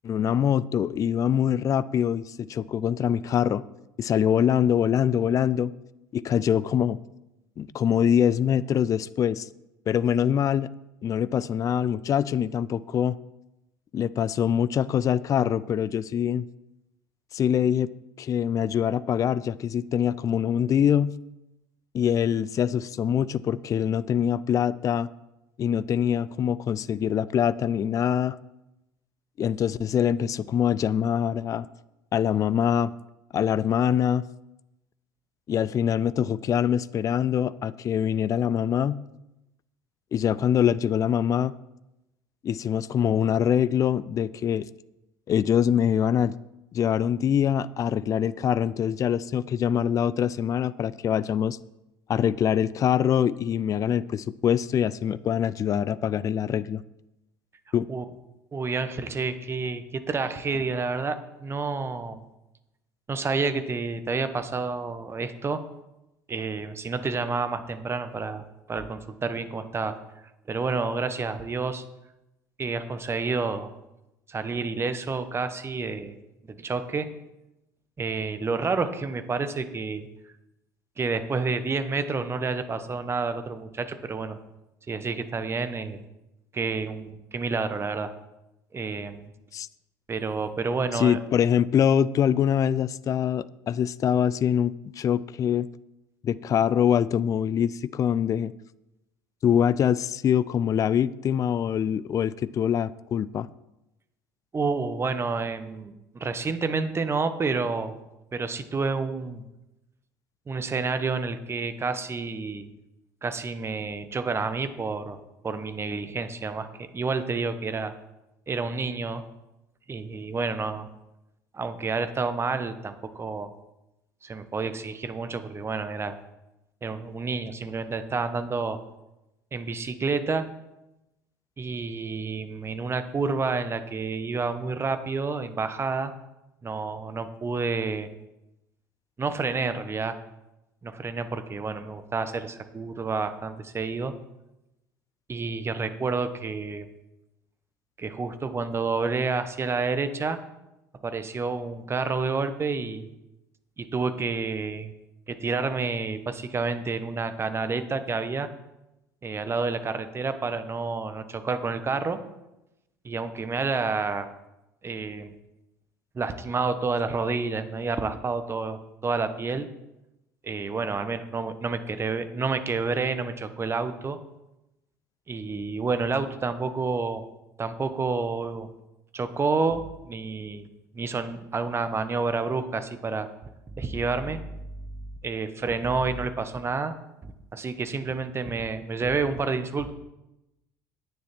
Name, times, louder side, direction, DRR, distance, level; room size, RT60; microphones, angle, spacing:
voice 1, 0.0-3.6 4.0-5.7 6.1-7.0 7.6-9.5 9.9-10.7 11.0-13.2 13.9-16.5 17.3-17.9 18.2-21.1 21.9-25.1 25.6-28.4 29.4-31.7 32.1-32.9 33.3-34.2 35.5-39.0 40.1-41.5 42.4-44.7 45.3-46.3 46.7-51.6 52.1-56.8 57.7-57.9 89.5-89.7 90.9-95.7 96.2-98.5 99.4-103.5, left 9 dB, 35° left, 18 dB, 0.4 m, -24 dB
voice 2, 58.5-62.2 63.1-65.6 66.3-69.9 70.5-71.8 72.6-73.7 74.3-76.2 76.5-77.1 78.0-80.1 81.0-84.4 84.9-86.0 86.5-88.1 88.7-89.2 90.1-91.2 104.5-108.0 108.3-109.4 110.5-112.7 113.2-115.2 115.4-117.9 118.5-119.2 119.9-120.9 121.5-123.5 124.2-126.2 126.8-128.8 129.5-130.5 131.6-136.1 136.6-138.1 139.2-140.1 140.8-144.1 145.3-146.9 148.0-150.4 151.0-153.1 153.8-154.9 155.3-158.5 159.2-162.2 163.0-164.3 164.8-165.3 166.1-169.7 170.4-174.2 175.3-177.2 177.6-178.7 179.1-180.7 180.9-183.3 183.7-184.6 185.2-186.9 187.2-189.9, right 4 dB, 25° right, 10 dB, 1.2 m, -29 dB
10.5 x 9.4 x 4.5 m, 0.92 s
figure-of-eight pair, 65°, 10 cm